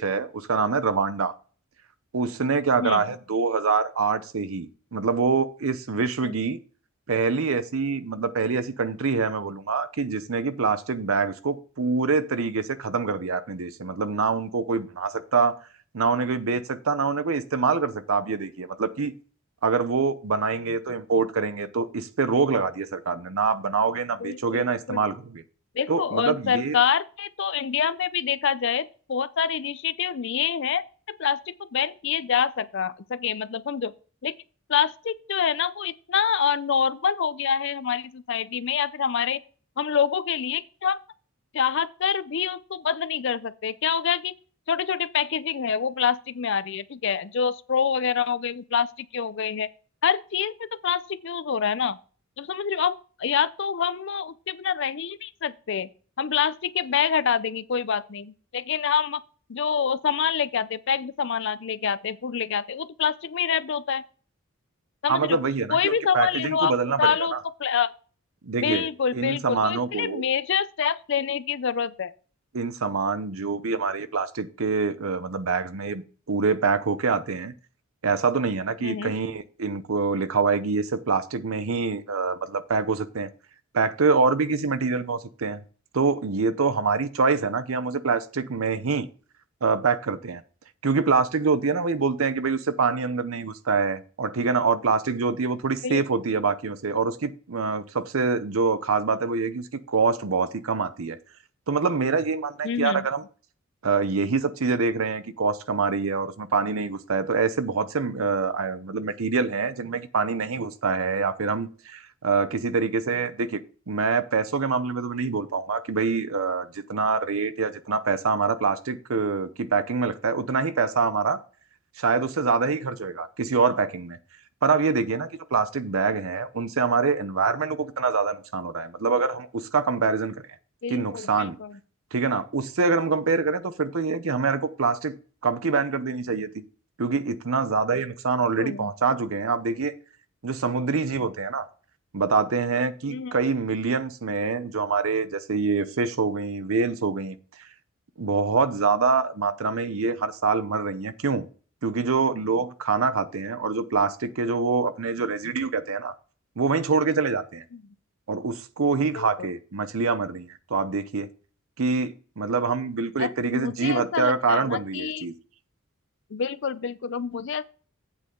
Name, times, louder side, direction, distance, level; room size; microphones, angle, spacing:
voice 1, 0.0-1.3 2.1-6.6 7.1-15.6 15.9-19.1 19.6-25.4 25.9-26.8 65.1-67.4 68.4-70.2 72.5-76.0 76.3-77.5 78.0-83.3 83.7-85.6 85.9-89.1 89.6-90.4 90.8-101.2 101.7-103.2 103.8-113.6 113.9-121.4 122.0-124.2 124.6-130.4 130.9-131.6 132.1-135.2 135.4-136.5 137.0-139.9 140.4-141.7 142.1-147.4 148.2-151.5 151.8-156.1 156.6-157.6 158.3-161.3 161.8-165.3, right 4 dB, 85° right, 0.7 m, -25 dB
voice 2, 24.2-24.6 24.9-25.1 25.8-30.8 31.1-33.9 34.2-34.3 34.7-39.4 39.8-41.0 41.5-44.3 44.7-49.7 50.0-52.0 52.4-55.9 56.2-59.2 59.5-64.0 65.0-65.4 65.7-66.7 67.0-67.3 67.6-67.9 68.6-72.1 78.8-79.1 95.8-96.0 102.6-103.1 130.8-131.7 138.6-138.9 143.1-143.3 157.7-157.8 159.1-159.5 163.2-165.2 166.3-167.7, left 7 dB, 60° left, 0.5 m, -26 dB
8.3 x 8.3 x 3.7 m
head